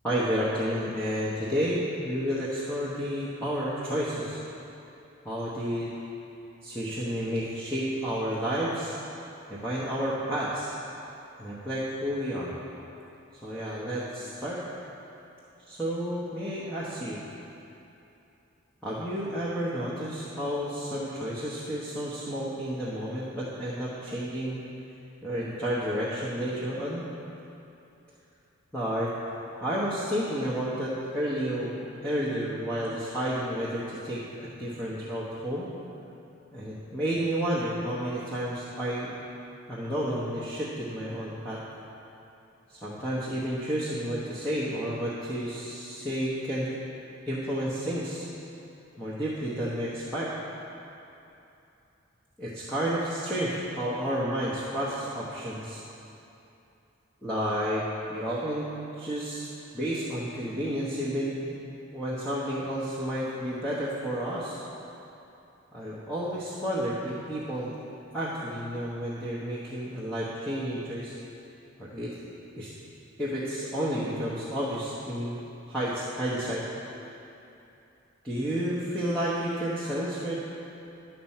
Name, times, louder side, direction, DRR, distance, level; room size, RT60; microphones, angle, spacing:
voice 1, 0.0-4.4 5.2-5.9 6.6-9.0 9.5-10.7 11.4-12.5 13.4-14.6 15.7-17.2 18.8-24.6 25.2-27.0 28.7-29.1 29.6-35.7 36.5-39.1 39.7-41.6 42.7-46.7 47.3-48.3 49.0-50.3 52.4-55.8 57.2-57.8 58.1-58.7 59.0-59.5 59.7-61.6 61.9-64.6 65.7-67.7 68.1-71.1 71.8-72.1 72.6-72.7 73.2-76.6 78.2-80.3, equal, 5° left, -9 dB, 1.0 m, -31 dB
11.0 x 4.3 x 7.3 m, 2.8 s
head